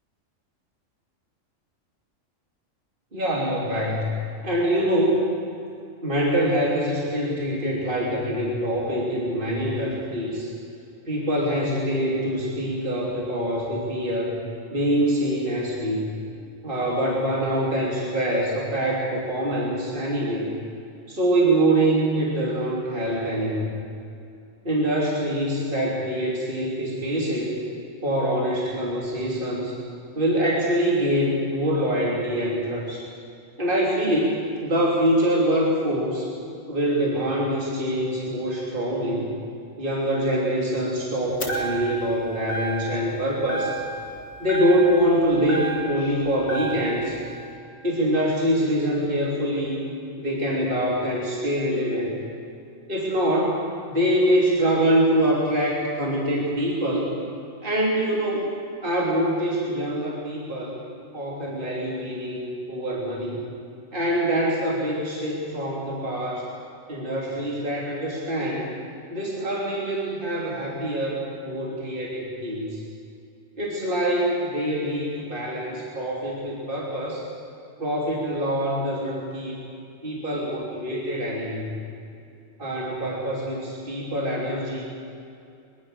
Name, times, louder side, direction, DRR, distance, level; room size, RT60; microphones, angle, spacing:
voice 1, 3.1-4.2 4.4-5.3 6.0-10.5 11.0-14.4 14.7-16.1 16.6-20.6 21.1-23.7 24.6-27.6 28.0-29.7 30.1-33.1 33.6-36.3 36.7-39.3 39.8-43.7 44.4-47.2 47.8-49.8 50.2-52.2 52.9-53.6 53.9-57.1 57.6-58.5 58.8-60.8 61.1-63.4 63.9-66.4 66.9-68.7 69.1-72.8 73.6-77.2 77.8-79.6 80.0-81.7 82.6-84.8, right 1 dB, 40° right, -4 dB, 3.3 m, -24 dB
sound 1, 41.4-42.1 42.5-43.1 43.5-44.2 44.5-46.1 46.5-47.1, right 3 dB, 80° left, 3.7 m, -31 dB
22.5 x 22.0 x 6.7 m, 2.6 s
omnidirectional pair, 1.4 m